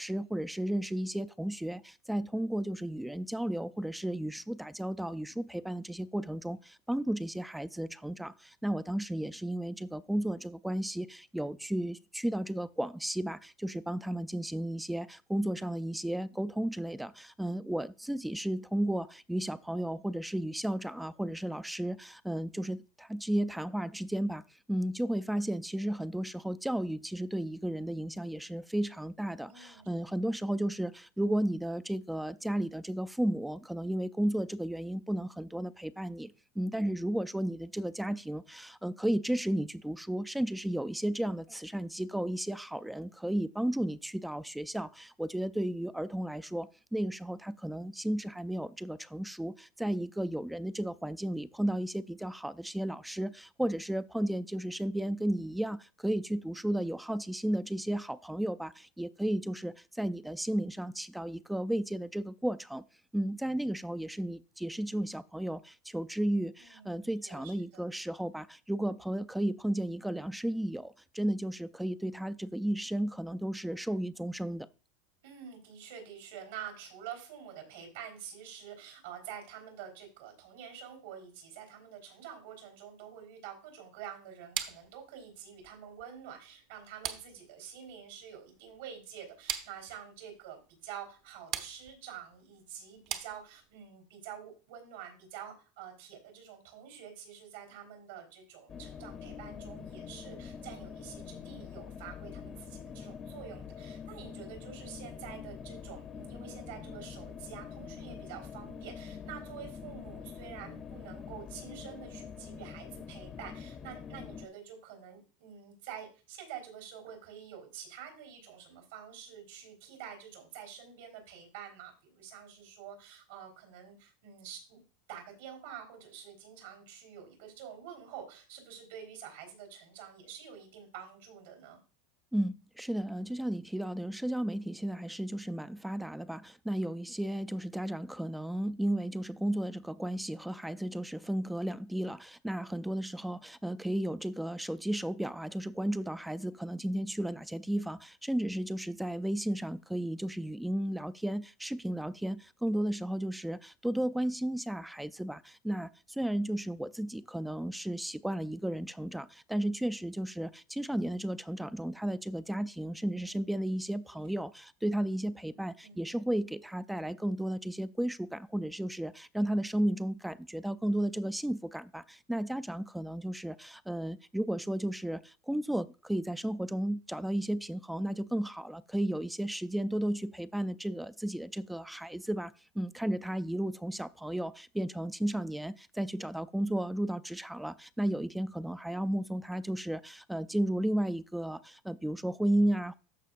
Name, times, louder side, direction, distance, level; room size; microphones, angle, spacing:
voice 1, 0.0-24.4 24.7-36.3 36.6-62.8 63.1-74.7 132.3-192.9, right 1 dB, 5° right, 0.3 m, -33 dB
voice 2, 29.5-29.9 66.6-67.4 67.7-67.8 75.2-124.8 125.1-131.8 163.2-163.3 165.5-166.0, right 8 dB, 80° right, 3.7 m, -47 dB
sound 1, 84.5-93.9, right 10 dB, 50° right, 0.9 m, -43 dB
sound 2, 98.7-114.5, left 7 dB, 30° left, 0.7 m, -45 dB
14.0 x 5.1 x 2.5 m
supercardioid pair, 125°, 0 cm